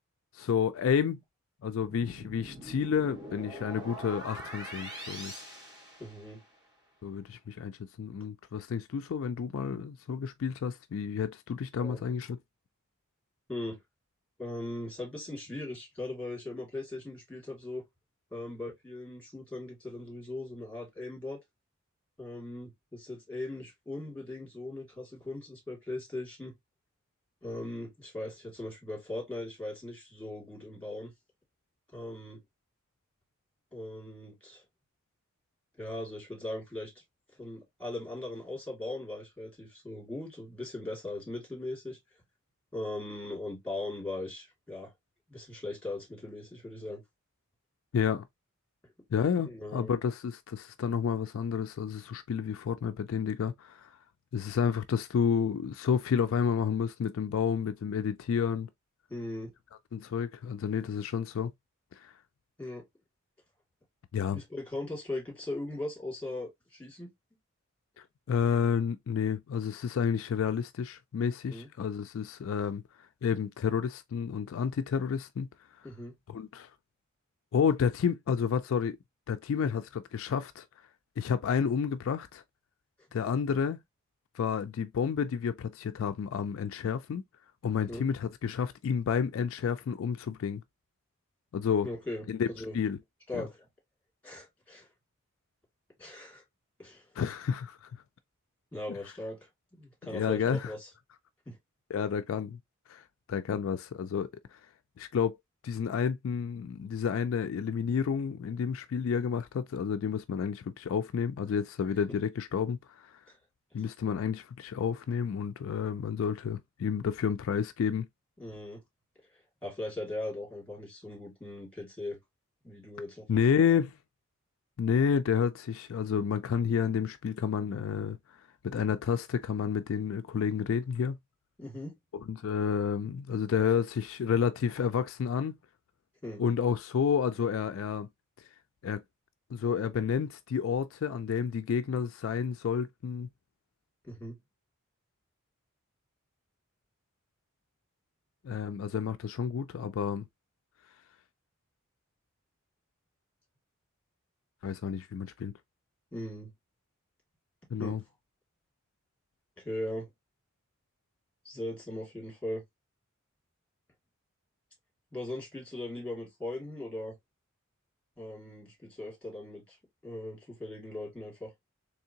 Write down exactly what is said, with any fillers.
So Aim, also wie ich, wie ich ziele, bin ich eine gute acht von zehn für mich. Mhm. So würde ich mich einschätzen. Und was denkst du so, wenn du mal so gespielt hast? Wie, wie hättest du dich damals eingeschätzt? Hm. Ähm, ist halt ein bisschen schwierig, gerade weil ich ja immer PlayStation gespielt habe, so. Ähm, bei vielen Shootern gibt es ja dann sowieso so eine Art Aimbot. Ähm, dass jetzt Aim nicht unbedingt so eine krasse Kunst ist bei PlayStation. Ähm, ich weiß nicht, ja, zum Beispiel bei Fortnite, ich war jetzt nicht so gut im Bauen. Ähm, und ja, also ich würde sagen, vielleicht von allem anderen außer Bauen war ich relativ so gut, so ein bisschen besser als mittelmäßig. Ähm, und Bauen war ich, ja, ein bisschen schlechter als mittelmäßig, würde ich sagen. Ja, ja, ja. Aber Ja. das ist, das ist dann nochmal was anderes. Also so Spiele wie Fortnite bei denen, Digga. Es ist einfach, dass du so viel auf einmal machen musst mit dem Baum, mit dem Editieren, Hm, ganzen Zeug. Also nee, das ist schon so. ja. Wie Ja, ist bei Counter-Strike? Gibt es da irgendwas außer Schießen? äh, nee, also es ist eigentlich realistisch mäßig. Mhm. Also es ist ähm, eben Terroristen und Antiterroristen. Mhm. Und oh, der Team, also was, sorry, der Teammate hat es gerade geschafft. Ich habe einen umgebracht. Der andere war die Bombe, die wir platziert haben, am Entschärfen. Und mein Mhm. Teammate hat es geschafft, ihn beim Entschärfen umzubringen. Also Okay, in dem also Spiel. Ja. stark. Ja, aber stark. Kann er Ja, vielleicht gell? doch was. Ja, da kann, da kann was. Also ich glaube, diesen einen, diese eine Eliminierung in dem Spiel, die er gemacht hat, also die muss man eigentlich wirklich aufnehmen. Also jetzt ist er wieder direkt gestorben. Die müsste man eigentlich wirklich aufnehmen und äh, man sollte ihm dafür einen Preis geben. Mhm. Aber vielleicht hat er halt auch einfach nicht so einen guten P C, wie du jetzt noch hast. Nee, nee, der hat sich, also man kann hier in dem Spiel kann man äh, mit einer Taste kann man mit den äh, Kollegen reden hier. Mhm. Und ähm, also der hört sich relativ erwachsen an Hm. und auch so, also er, er, er, so er benennt die Orte, an denen die Gegner sein sollten. Mhm. Ähm, also er macht das schon gut, aber ich weiß auch nicht, wie man spielt. Mhm. Hm. Genau. Okay, ja. Seltsam auf jeden Fall. Aber sonst spielst du dann lieber mit Freunden oder ähm, spielst du öfter dann mit äh, zufälligen Leuten einfach?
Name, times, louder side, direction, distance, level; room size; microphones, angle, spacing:
voice 1, 0.3-1.2 1.6-5.5 7.0-12.4 47.9-48.2 49.1-54.0 54.3-58.7 59.9-61.5 61.9-62.1 64.1-64.4 68.3-72.8 73.2-75.5 76.3-76.7 77.5-79.0 79.3-80.6 81.2-82.4 83.1-83.8 84.3-87.2 87.6-90.6 91.5-91.9 92.3-92.5 92.7-93.0 93.3-93.4 97.2-97.9 100.1-100.7 101.9-102.6 102.9-103.0 103.3-104.6 105.0-105.4 105.6-113.2 113.7-118.1 123.3-123.9 124.8-128.2 128.6-131.2 132.3-135.6 136.4-138.1 138.8-139.0 139.5-143.3 148.4-150.3 154.6-155.5 157.7-158.0, left 7 dB, 65° left, 0.3 m, -30 dB
sound 1, 1.8-6.6, equal, 20° right, 1.5 m, -44 dB
voice 2, 6.0-6.4 11.8-12.0 13.5-13.8 14.4-17.8 18.3-21.4 22.2-26.5 27.4-31.1 31.9-32.4 33.7-34.6 35.8-36.9 37.3-42.0 42.7-44.9 45.3-47.0 49.4-49.9 59.1-59.5 62.6-62.8 64.3-67.1 71.5-71.7 75.8-76.1 87.9-88.0 91.8-92.3 92.6-92.8 93.3-93.7 94.2-94.9 96.0-96.4 96.8-97.1 98.7-100.9 101.5-101.6 113.3-113.4 113.7-113.8 118.4-118.8 119.3-122.2 122.6-123.3 131.6-131.9 136.2-136.4 144.0-144.4 156.1-156.5 157.8-158.0 159.6-160.1 161.4-162.6 165.1-167.1 168.2-169.8 170.0-171.5, left 1 dB, 5° left, 2.3 m, -39 dB
3.6 x 3.2 x 2.8 m
head